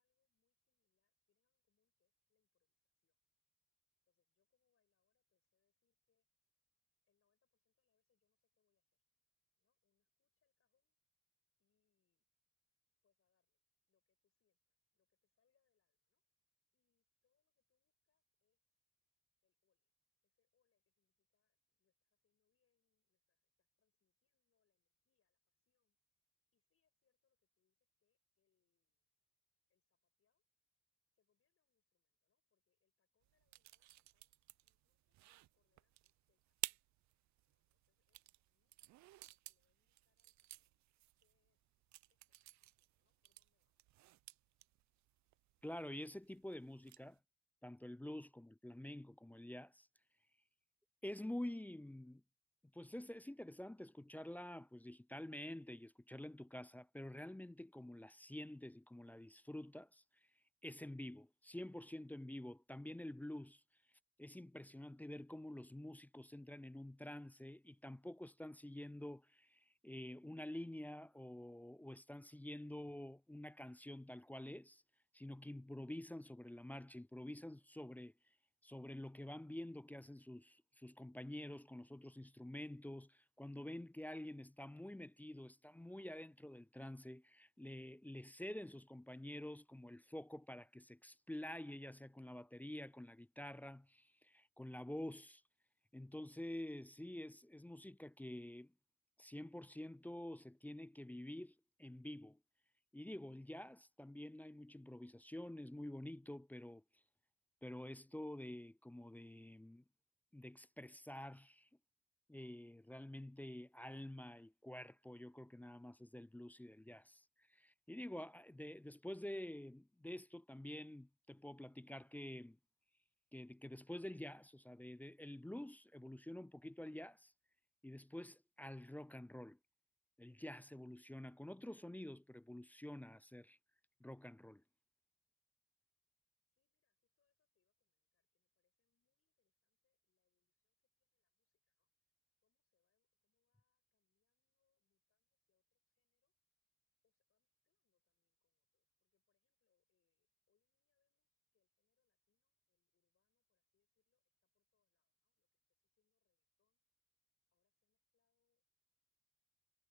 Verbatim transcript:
algo muy similar, tienen algo común que es la improvisación. Entonces, yo como bailadora te puedo decir que el noventa por ciento de las veces yo no sé qué voy a hacer, ¿no? Uno escucha el cajón y pues a darle lo que te siente, lo que te salga del alma, ¿no? Y todo lo que tú buscas es el ole, ese ole que significa lo estás haciendo bien, lo estás, estás transmitiendo la energía, la pasión. Y sí es cierto lo que tú dices, que el, el zapateado se convierte en un instrumento, ¿no? Porque el tacón de la guitarra está incluso por delante del tacón. Entonces es muy importante que le den indicar al tacón que claro, y ese tipo de música, tanto el blues como el flamenco, como el jazz, es muy, pues es, es interesante escucharla pues digitalmente y escucharla en tu casa, pero realmente como la sientes y como la disfrutas, es en vivo, cien por ciento en vivo. También el blues, es impresionante ver cómo los músicos entran en un trance y tampoco están siguiendo eh, una línea o, o están siguiendo una canción tal cual es, sino que improvisan sobre la marcha, improvisan sobre, sobre lo que van viendo que hacen sus, sus compañeros con los otros instrumentos. Cuando ven que alguien está muy metido, está muy adentro del trance, le, le ceden sus compañeros como el foco para que se explaye, ya sea con la batería, con la guitarra, con la voz. Entonces, sí, es, es música que cien por ciento se tiene que vivir en vivo. Y digo, el jazz también hay mucha improvisación, es muy bonito, pero, pero esto de como de, de expresar eh, realmente alma y cuerpo, yo creo que nada más es del blues y del jazz. Y digo, a- de- después de, de esto también te puedo platicar que, que, que después del jazz, o sea, de, de- el blues evoluciona un poquito al jazz y después al rock and roll. El jazz evoluciona con otros sonidos, pero evoluciona a ser rock and roll. Y mira, justo eso te iba a comentar, que me parece muy interesante la evolución que tiene la música, ¿no? Cómo se va, evo- cómo va cambiando, mutando hacia otros géneros que se van mezclando también con ellos. Porque, por ejemplo, eh, hoy en día vemos que el género latino, el urbano, por así decirlo, está por todos lados, ¿no? Lo que empezó siendo reggaetón, ahora se ha mezclado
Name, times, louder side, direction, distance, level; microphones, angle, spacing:
voice 1, 0.0-3.2 4.1-6.3 7.0-9.0 9.5-11.2 11.6-12.3 13.0-13.6 13.9-16.5 16.7-18.7 19.4-19.9 20.2-26.0 26.5-29.1 29.7-30.4 31.1-35.2 35.5-36.8 37.4-40.8 41.2-41.6 42.1-43.8 136.4-142.1 142.4-146.3 147.0-156.8 157.5-158.6, left 7 dB, 50° left, 7.9 m, -90 dB
sound 1, 33.2-47.2, right 16 dB, 70° right, 0.5 m, -54 dB
voice 2, 45.6-47.2 47.6-49.9 51.0-52.2 52.7-60.0 60.6-63.6 64.2-74.8 75.1-78.1 78.6-95.4 95.9-98.7 99.2-102.4 102.9-106.8 107.6-109.8 110.3-111.7 112.3-122.6 123.3-127.3 127.8-129.6 130.2-133.6 134.0-134.6, left 1 dB, 5° left, 0.3 m, -49 dB
cardioid pair, 90°, 30 cm